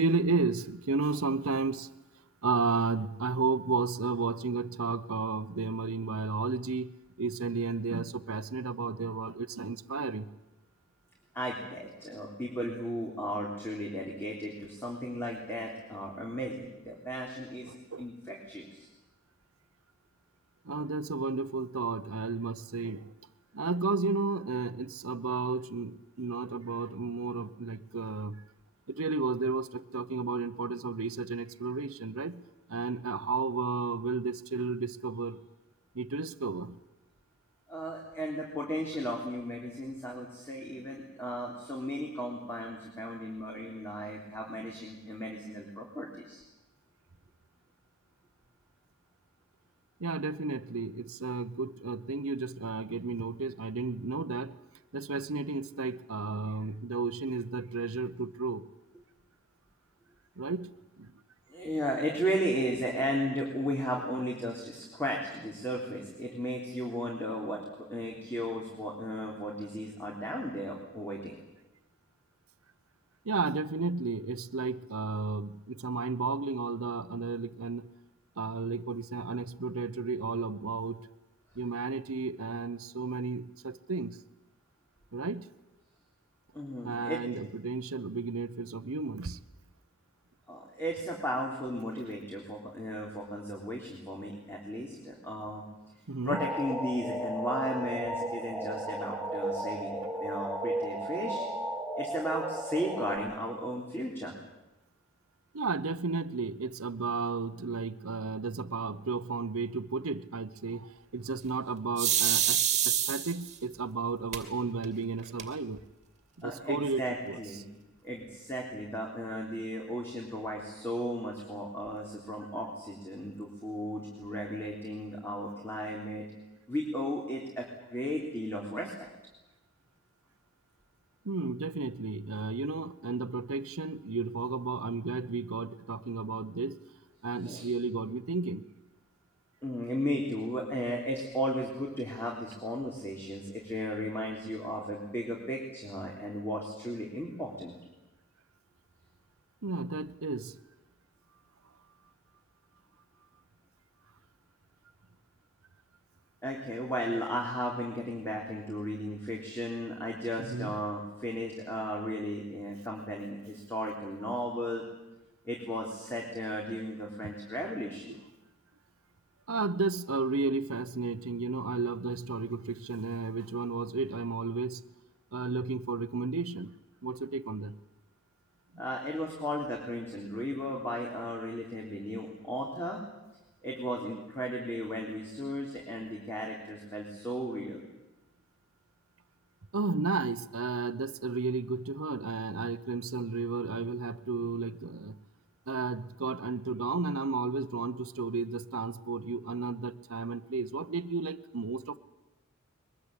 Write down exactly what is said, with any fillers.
Really is. You know, sometimes uh, I hope was uh, watching a talk of their marine biology recently, and they are so passionate about their work. It's inspiring. I bet uh, people who are truly dedicated to something like that are amazing. Their passion is infectious. Uh, that's a wonderful thought, I must say. Because, you know, uh, it's about, n- not about more of like, uh, it really was. There was like, talking about importance of research and exploration, right? And uh, how uh, will they still discover, need to discover. Uh, and the potential of new medicines, I would say, even uh, so many compounds found in marine life have medicine, medicinal properties. Yeah, definitely. It's a good uh, thing you just uh, get me noticed. I didn't know that. That's fascinating. It's like um, the ocean is the treasure to trove, right? Yeah, it really is, and we have only just scratched the surface. It makes you wonder what cu- uh, cures for, uh, for disease are down there waiting. Yeah, definitely. It's like uh, it's a mind-boggling. All the other like and uh, like what you say, unexploratory, all about humanity and so many such things, right? Mhm. And the It potential beginning fields of humans. uh, it's a powerful motivator for co- uh, for conservation for me, at least. Uh, protecting these environments isn't just about uh, saving uh, pretty fish; it's about safeguarding our own future. Yeah, definitely. It's about like uh, that's a pow- profound way to put it. I'd say it's just not about uh, aes- aesthetics. It's about our own well-being and survival. Uh, That's correlated to us. exactly, exactly. The uh, the ocean provides so much for us, from oxygen to food to regulating our climate. We owe it a great deal of respect. Hmm, definitely. Uh, you know, and the protection you talk about. I'm glad we got talking about this, and it's really got me thinking. Mm, me too. Uh, it's always good to have these conversations. It uh, reminds you of a bigger picture and what's truly important. Yeah, that is. Okay, well, I have been getting back into reading fiction. I just uh, finished a really uh, compelling historical novel. It was set uh, during the French Revolution. Ah, that's uh, really fascinating. You know, I love the historical fiction. Uh, which one was it? I'm always uh, looking for recommendation. What's your take on that? Uh, it was called The Crimson River by a relatively new author. It was incredibly well researched and the characters felt so real. Oh, nice. Uh, that's really good to hear. And I Crimson River, I will have to like uh, uh, got unto down, and I'm always drawn to stories that transport you another time and place. What did you like most of?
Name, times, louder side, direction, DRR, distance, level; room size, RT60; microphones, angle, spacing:
voice 1, 0.0-1.9 2.4-6.9 7.2-10.3 16.2-16.3 17.7-18.1 20.7-23.1 23.5-28.4 28.9-32.4 32.7-35.4 35.9-36.7 50.0-54.5 54.9-58.6 60.4-60.7 61.0-61.1 73.3-77.8 78.4-81.0 81.6-84.2 85.1-85.4 86.8-89.4 96.1-96.4 105.5-115.8 116.4-117.4 131.2-136.8 137.2-138.6 149.6-150.5 160.4-160.7 168.1-168.2 169.5-174.8 175.3-176.7 177.0-177.7 189.7-195.1 195.7-202.0, right 4 dB, 75° right, 14 dB, 0.9 m, -33 dB
voice 2, 11.3-18.9 37.7-46.4 61.5-71.4 86.5-87.2 90.5-95.6 96.3-101.4 101.9-104.4 116.4-117.7 118.0-126.2 126.7-129.1 137.4-137.7 139.6-147.8 156.4-164.8 165.4-168.2 178.8-183.0 183.6-187.8, equal, 10° left, -1 dB, 3.6 m, -35 dB
radio signal sound, 96.3-103.2, right 1 dB, 15° right, 7.8 m, -35 dB
sound 1, 112.0-113.5 114.3-114.4 114.8-114.9 115.2-115.8, right 10 dB, 35° right, 2.7 m, -26 dB
22.5 x 21.5 x 8.9 m, 1.0 s
head